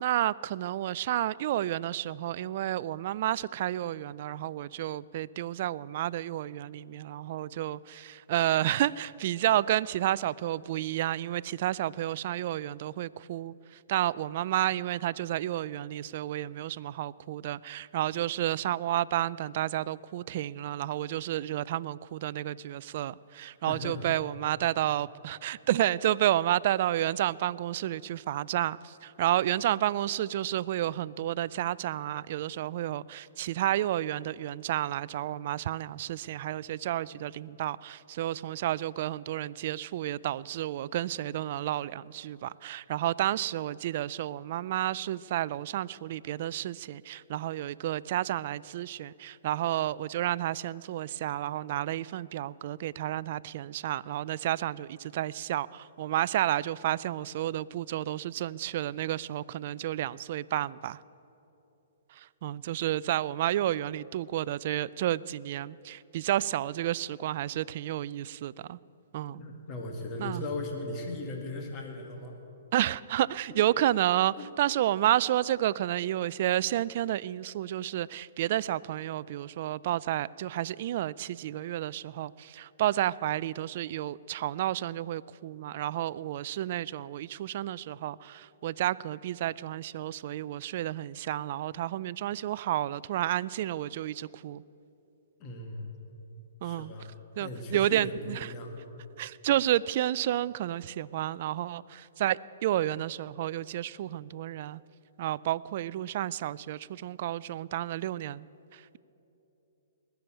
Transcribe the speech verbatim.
那可能我上幼儿园的时候，因为我妈妈是开幼儿园的，然后我就被丢在我妈的幼儿园里面，然后就，呃，比较跟其他小朋友不一样，因为其他小朋友上幼儿园都会哭，但我妈妈因为她就在幼儿园里，所以我也没有什么好哭的。然后就是上娃娃班，等大家都哭停了，然后我就是惹他们哭的那个角色，然后就被我妈带到，对，就被我妈带到园长办公室里去罚站。然后园长办公室就是会有很多的家长啊，有的时候会有其他幼儿园的园长来找我妈商量事情，还有一些教育局的领导，所以我从小就跟很多人接触，也导致我跟谁都能唠两句吧。然后当时我记得是我妈妈是在楼上处理别的事情，然后有一个家长来咨询，然后我就让他先坐下，然后拿了一份表格给他让他填上，然后那家长就一直在笑，我妈下来就发现我所有的步骤都是正确的，那个时候可能就两岁半吧。嗯，就是在我妈幼儿园里度过的这这几年比较小的这个时光，还是挺有意思的。嗯，那我觉得你知道为什么你是艺人，别人是爱人了吗？有可能，但是我妈说这个可能也有一些先天的因素，就是别的小朋友，比如说抱在就还是婴儿期几个月的时候，抱在怀里都是有吵闹声就会哭嘛。然后我是那种，我一出生的时候，我家隔壁在装修，所以我睡得很香。然后他后面装修好了，突然安静了，我就一直哭。嗯嗯，就有点。就是天生可能喜欢，然后在幼儿园的时候又接触很多人，然后包括一路上小学、初中、高中当了六年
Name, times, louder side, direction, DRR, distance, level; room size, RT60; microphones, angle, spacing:
voice 1, 0.0-61.0 62.1-68.8 69.1-69.4 70.2-70.4 72.7-94.6 96.6-96.9 97.4-98.5 99.2-104.8 105.2-108.5 108.7-109.0, right 13 dB, 50° right, 20 dB, 0.3 m, -31 dB
voice 2, 23.7-24.1 26.1-26.2 69.3-72.4 73.5-73.6 74.4-74.5 95.4-95.9 96.6-97.1 97.4-98.7, left 2 dB, 30° left, 2 dB, 1.9 m, -38 dB
19.5 x 7.0 x 8.9 m, 3.0 s
hypercardioid pair, 135°, 0 cm